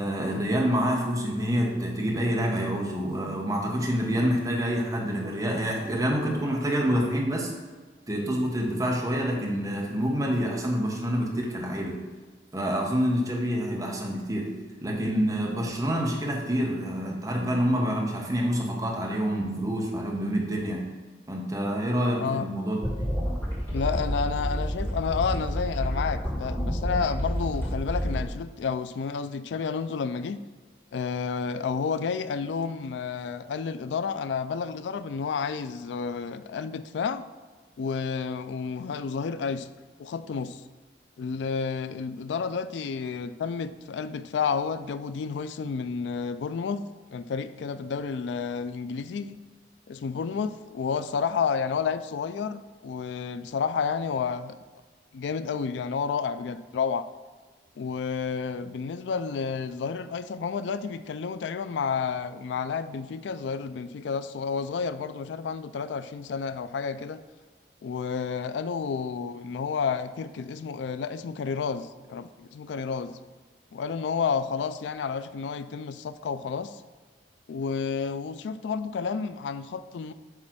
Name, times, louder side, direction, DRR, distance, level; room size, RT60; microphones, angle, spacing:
voice 1, 0.0-7.5 8.1-12.0 12.5-14.5 14.8-20.8 21.3-23.0, equal, 20° right, -1 dB, 1.2 m, -27 dB
sound 1, 22.8-28.2, equal, 10° left, 2.0 m, -29 dB
voice 2, 23.7-30.4 30.9-37.2 37.8-39.7 40.0-40.6 41.2-46.8 47.1-49.4 49.9-54.6 55.1-57.1 57.8-67.2 67.8-73.2 73.7-76.8 77.5-80.1, left 5 dB, 85° left, 13 dB, 0.3 m, -30 dB
8.1 x 3.2 x 6.1 m, 1.4 s
head